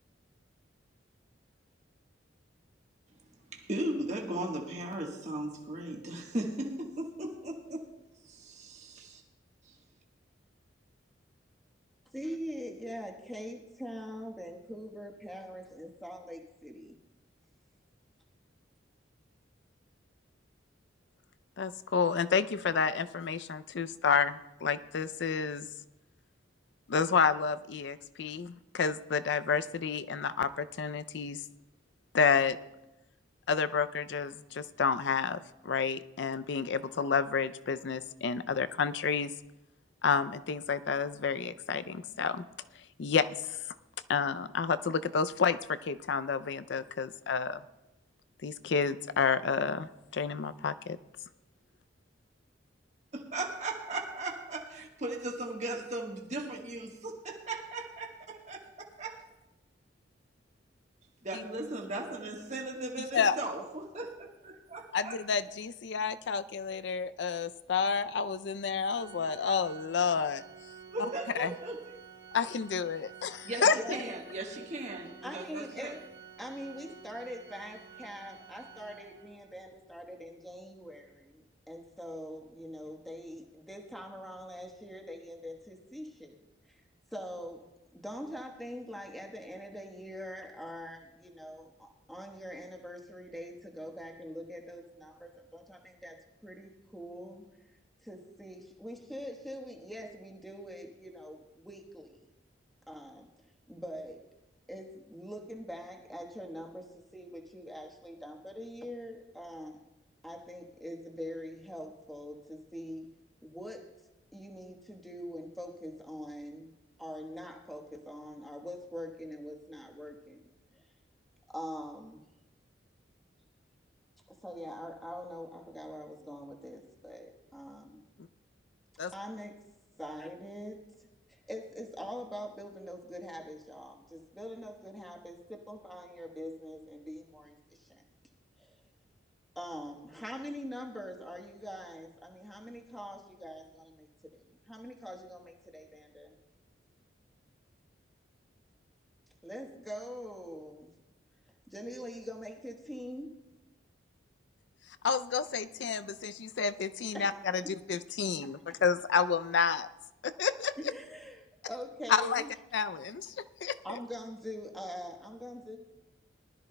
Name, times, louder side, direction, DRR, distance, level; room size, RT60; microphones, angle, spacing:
voice 1, 3.5-7.9 8.2-9.2 9.7-9.8 53.1-58.6 59.0-59.1 61.2-64.1 64.7-65.2 70.9-71.8 73.4-75.9, right 2 dB, 35° right, 1 dB, 1.4 m, -37 dB
voice 2, 12.1-17.0 73.6-74.2 75.2-76.0 76.4-86.4 86.7-86.8 87.1-87.7 87.9-96.2 96.4-97.5 98.0-102.3 102.9-103.3 103.7-104.2 104.7-109.8 110.2-113.1 113.4-113.9 114.3-116.7 117.0-120.4 121.5-122.3 124.3-128.0 129.1-129.6 130.0-138.0 138.6-138.8 139.5-146.3 149.4-151.0 151.7-153.4 157.1-157.3 157.6-157.7 158.4-158.7 160.8-162.5 163.8-165.8, equal, ahead, 0 dB, 1.2 m, -44 dB
voice 3, 21.6-25.7 26.9-31.4 32.1-32.6 33.5-39.3 40.0-42.4 43.0-43.6 44.1-47.6 48.4-51.0 61.3-61.4 63.1-63.4 64.9-70.4 71.4-71.5 72.3-73.8 129.0-129.1 155.0-157.6 157.9-159.9 160.2-160.7 162.1-162.4 162.7-163.3 163.6-163.7, left 6 dB, 65° left, 14 dB, 0.4 m, -30 dB
Organ, 68.9-79.6, right 7 dB, 60° right, 0.9 m, -52 dB
20.0 x 13.0 x 2.2 m, 0.98 s
head